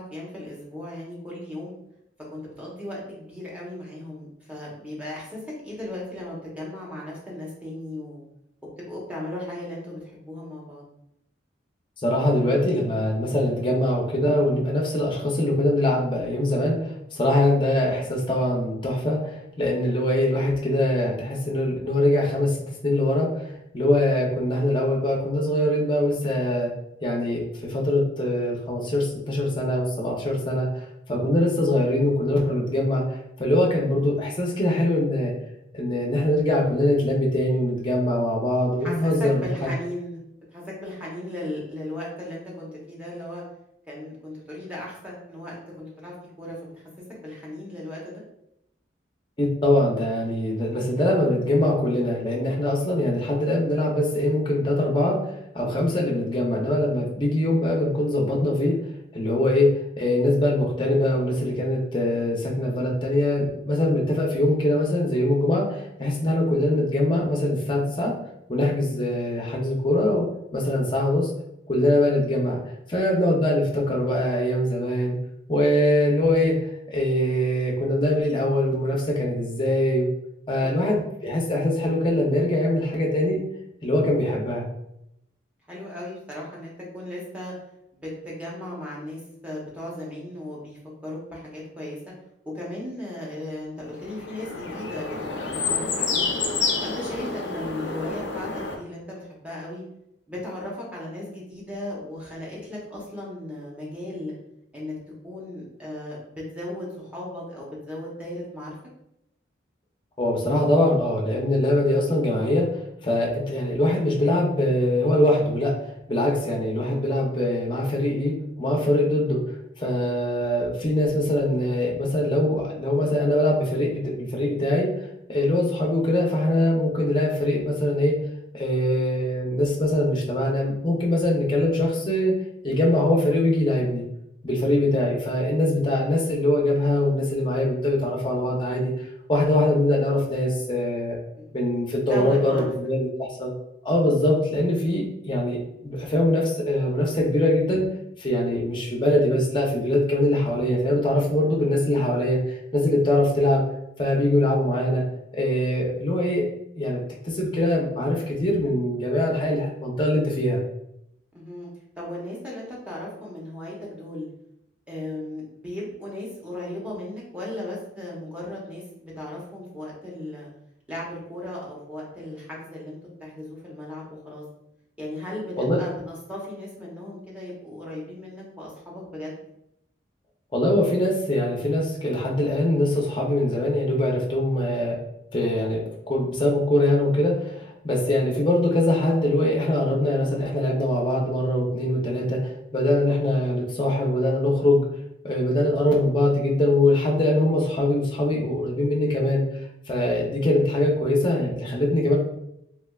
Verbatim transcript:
أيام في الأسبوع يعني كل يوم، فكنت بتقضّي وقت كبير أوي معاهم، فبيبقى إحساسك إيه دلوقتي لمّا بتتجمّع مع نفس الناس تاني و وبتبقوا بتعملوا الحاجة اللي أنتم بتحبوها مع بعض؟ بصراحة دلوقتي لمّا مثلًا نتجمّع وكده ونبقى نفس الأشخاص اللي كنا بنلعب أيام زمان، بصراحة يعني ده إحساس طبعًا تحفة، لإن اللي هو إيه، الواحد كده تحس إنه إن هو رجع خمس، ست سنين لورا، اللي هو كنا إحنا الأول بقى كنا صغيرين بقى ولسه يعني في فترة الخمستاشر، ستاشر سنة والسبعتاشر سنة، فكنا لسه صغيرين وكلنا كنا بنتجمّع، فاللي هو كان برضه إحساس كده حلو إن إن إن إحنا نرجع كلنا نتلم تاني ونتجمّع مع بعض بتحسسك ونهزر ونضحك. بالحنين بتحسسك بالحنين لل للوقت اللي أنت كنت فيه ده، اللي هو كان كنت بتقول لي ده أحسن وقت كنت بتلعب فيه كورة، فبتحسسك بالحنين للوقت ده؟ أكيد طبعًا، ده يعني ده بس ده لمّا بنتجمّع كُلّنا، لإن إحنا أصلًا يعني لحد الآن بنلعب بس إيه ممكن تلاتة، أربعة أو خمسة اللي بنتجمّع، إنّما لمّا بييجي يوم بقى بنكون ضبّطنا فيه، اللي هو إيه، آآ الناس بقى المغتربة أو الناس اللي كانت آه، ساكنة في بلد تانية، مثلًا بنتفق في يوم كده مثلًا زي يوم الجمعة، بحيث إن إحنا كُلّنا نتجمّع مثلًا الساعة تسعة ونحجز آه، حجز كورة مثلًا ساعة ونُص، كُلّنا بقى نتجمّع، فبنقعد بقى نفتكر بقى أيام زمان، واللي هو إيه، آآ كُنّا بنعمل إيه الأول والمنافسة كانت إزاي، إمم. فالواحد بيحس إحساس حلو كده لمّا يرجع يعمل حاجة تاني اللي هو كان بيحبها. حلو أوي بصراحة إن أنت تكون لسه بتتجمّع مع الناس بتوع زمان وبيفكّروك بحاجات كويسة، وكمان آآ أنت قُلت لي في ناس جديدة بت بتتعرّف عليهم، فأنت شايف إن الهواية بتاعتك دي اللي أنت بتحبها أوي، بتعرّفك على ناس جديدة وخلقت لك أصلًا مجال إنك تكون آآ بتزوّد صحابك أو بتزوّد دايرة معارفك؟ هو بصراحة طبعًا آه، لإن اللعبة دي أصلًا جماعية، فأنت يعني الواحد مش بيلعب هو لوحده لأ، بالعكس يعني الواحد بيلعب معاه فريق ليه ومعاه فريق ضده، ففي ناس مثلًا مثلًا لو لو مثلًا أنا بالعب بفريق بت بالفريق بتاعي اللي هو صحابي وكده، فإحنا ممكن نلاعب فريق مثلًا إيه، آآ ناس مثلًا مش تبعنا، ممكن مثلًا نكلم شخص يجمّع هو فريق وييجي يلاعبني بالفريق بتاعي، فالناس بتاع الناس اللي هو جابها والناس اللي معايا بيبدأوا يتعرفوا على بعض عادي. واحدة، واحدة بنبدأ نعرف ناس آآ إمم. من في الدورات بتزوّد بقى معارفك. الرمضانية اللي بتحصل. آه بالضبط، لإن في يعني بيبقى فيها منافس آآ منافسة كبيرة جدًا في يعني مش في بلدي بس، لأ في البلاد كمان اللي حواليّا، فهي بتعرّفني برضه بالناس اللي حواليّا، الناس اللي بتعرف تلعب، فبييجوا يلعبوا معانا، آآ اللي هو إيه، يعني بتكتسب كده معارف كتير من جميع أنحاء الح المنطقة اللي أنت فيها. اهم. طب والناس اللي أنت بتعرفهم من هوايتك دول آمم، بيبقوا ناس قريبة منك والّا بس مجرد ناس بتعرفهم في وقت ال لعب الكورة أو في وقت الحجز اللي أنتم بتحجزوه في الملعب وخلاص؟ يعني هل والله بتبقى بتصطفي ناس منهم كده يبقوا قريبين منك وأصحابك بجد؟ والله هو في ناس يعني في ناس ك لحد الآن لسه صحابي من زمان، يا دوب عرفتهم آه، في يعني في الكو بسبب الكورة يعني وكده، بس يعني في برضه كذا حد اللي هو إيه، إحنا قرّبنا يعني مثلًا إحنا لعبنا مع بعض مرّة واتنين وتلاتة، بدأنا إن إحنا نتصاحب وبدأنا نخرج، آآ بدأنا نقرّب من بعض جدًا ولحد الآن هم صحابي وصحابي وقريبين منّي كمان، فدي كانت حاجة كويسة اللي خلّتني كمان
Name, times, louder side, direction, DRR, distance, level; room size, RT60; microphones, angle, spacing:
voice 1, 0.0-1.7 2.3-8.2 8.8-10.8 38.8-40.2 40.5-43.4 43.9-48.2 80.6-80.9 85.7-87.5 87.9-92.1 92.5-96.4 96.8-99.8 100.3-104.3 104.7-104.9 105.2-108.8 141.4-141.6 142.1-142.7 161.3-161.7 162.0-164.3 164.9-170.5 170.9-174.4 175.0-179.4, left 1 dB, 5° right, -5 dB, 0.8 m, -36 dB
voice 2, 12.0-26.7 27.0-35.3 35.7-39.7 49.4-55.2 55.5-58.8 59.1-68.1 68.5-70.3 70.5-71.3 71.7-72.6 72.9-75.2 75.5-76.6 76.9-80.1 80.5-83.4 83.8-84.7 110.2-112.7 113.0-115.7 116.1-119.4 119.8-124.9 125.3-128.2 128.5-132.3 132.6-134.0 134.4-141.2 141.5-143.5 143.8-147.8 148.2-153.6 154.0-155.0 155.3-156.5 156.8-160.6 175.6-175.8 180.5-185.0 185.3-194.8 195.2-199.4 199.9-202.2, left 1 dB, 25° left, -2 dB, 0.6 m, -23 dB
sound 1, 94.0-98.8, left 4 dB, 70° left, 0.5 m, -28 dB
3.2 x 3.0 x 2.3 m, 0.80 s
head